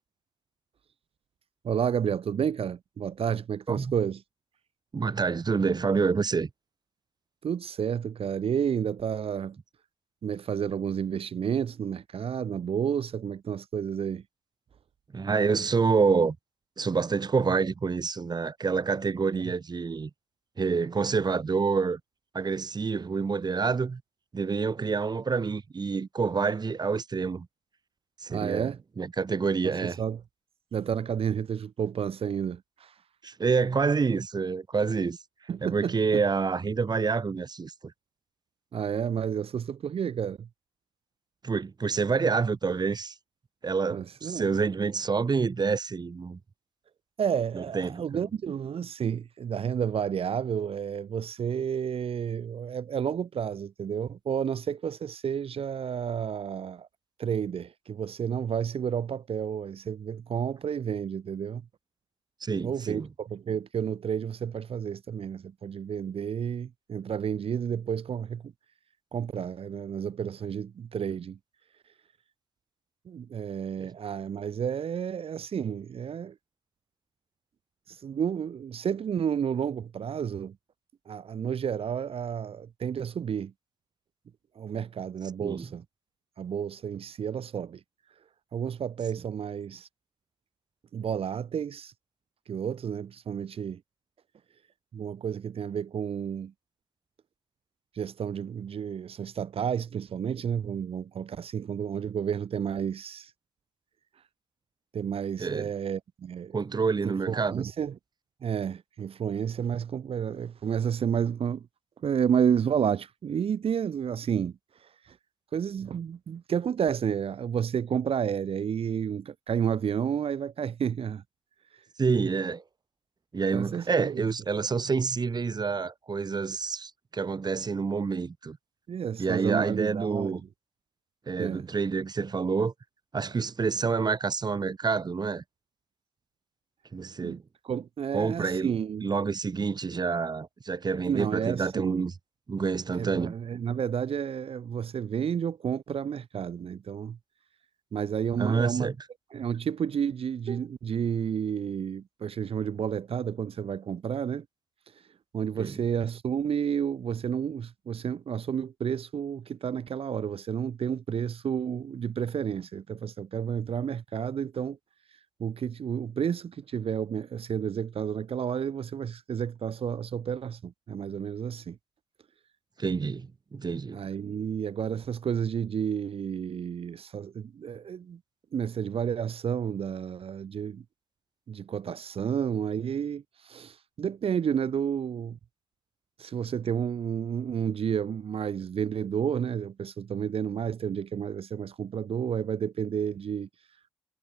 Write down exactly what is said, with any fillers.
Olá, Gabriel, tudo bem, cara? Boa tarde, como é que estão as coisas? Boa tarde, tudo bem, Fábio? E você? Tudo certo, cara. E aí, ainda tá me- fazendo alguns investimentos no mercado, na bolsa? Como é que estão as coisas aí? Ah, eu sou, sou bastante covarde com isso, naquela categoria de eh, conservador, agressivo e moderado, deveriam criar uma para mim, e covarde ao extremo Ah, seria é? minha categoria. Você É, só ainda tá na caderneta de poupança ainda. é quase isso, é quase isso. É porque a renda variável me assusta, Ah, é? Mas assusta por quê, cara? por, por ser variável, talvez. Ela, Mas, seus não. rendimentos sobem e descem no, no É, tempo. o grande lance da renda variável é você é, é longo prazo, entendeu? Ou a não ser que você seja trader, que você não vai segurar o papel, aí você ve- compra e vende, entendeu? Sim, Ou vende, sim. compra, porque, porque no trade você pode fazer isso também, né? Você pode vender, entrar vendido e depois com- recu- comprar, né? Nas operações de trading. É, ah, mas é, é assim, é no- sempre no, no longo prazo, a- a- no geral, a- tende a subir o mercado, né? A Sim. bolsa. A bolsa em si, ela sobe. Alguns papéis são mais voláteis que outros, né? Principalmente alguma coisa que tem a ver com gestão de, de são estatais, principalmente, né? Vamos, vamos colocar assim, quando, onde o governo tem mais tem mais É, é, é, controle no mercado? influência, é, influência, mas com- é, começa a ser mais é, mais volátil. E tem assim coisas que acontecem, né? Você compra aérea e um, cai um avião, aí vai cair. Sim, é. E aí, Então você é, sabe. eu- elas são sensíveis a coisas que acontecem no momento. É, E aí a ideia do, sazonalidade. é, do É. trader que você falou, acho que a expressão é marcação a mercado, não é? Que você Com- é compra e assim, logo em seguinte já, já quer vender não, para é tentar ter um, assim. um ganho É, instantâneo. é, na verdade, é você vende ou compra a mercado, né? Então, mas aí é uma, Ah, é uma, certo. é um tipo de, de, de, de, a gente chama de boletada quando você vai comprar, né? Onde Sim. você assume, o- você não, você assume o preço que está naquela hora. Você não tem um preço de preferência. Então, você fala assim, eu quero entrar no mercado, então o que, o preço que tiver o me- sendo executado naquela hora, você vai executar a sua, a sua operação. É mais ou menos assim. Entendi, entendi. Aí, agora essas coisas de, de, sa- eh, né, de variação da, de, de cotação, aí depende, né, do, se você tem um, um um dia mais vendedor, né, as pessoas estão vendendo mais, tem um dia que é mais, vai ser mais comprador, aí vai depender de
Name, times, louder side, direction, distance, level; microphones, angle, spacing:
voice 1, 1.6-4.2 7.4-9.6 10.2-14.2 19.3-19.5 28.3-28.8 29.6-30.2 30.7-32.9 35.5-36.2 38.7-40.5 43.9-44.5 47.2-56.9 57.2-61.6 62.6-68.5 69.1-71.4 73.0-76.3 77.9-80.6 81.0-83.5 84.5-85.8 86.4-87.8 88.5-89.9 90.9-91.9 92.5-93.8 94.9-96.5 97.9-103.3 104.9-106.5 107.0-107.9 108.4-111.6 112.0-114.5 114.8-115.2 115.5-121.2 121.7-121.8 123.5-124.3 128.9-130.4 131.4-131.6 137.2-139.1 141.1-142.1 143.0-147.2 147.9-148.9 149.3-154.4 155.3-164.8 165.4-171.8 173.9-178.2 178.5-180.8 181.5-185.4 186.2-193.5, right 8 dB, 50° right, 3.3 m, -31 dB
voice 2, 4.9-6.5 15.1-16.4 16.8-20.1 20.6-22.0 22.3-24.0 24.3-27.5 28.2-28.7 29.0-30.0 33.2-35.2 35.6-37.7 41.4-43.2 43.6-46.4 47.6-48.2 62.4-63.1 73.8-73.9 85.4-85.7 105.4-105.7 106.5-107.7 122.0-122.6 123.3-128.6 129.2-130.4 131.3-132.7 133.1-135.4 136.9-137.4 138.1-138.7 139.0-142.1 142.5-143.3 148.4-149.0 155.6-155.7 172.8-174.0, right 5 dB, 35° right, 3.6 m, -27 dB
hypercardioid pair, 50°, 12 cm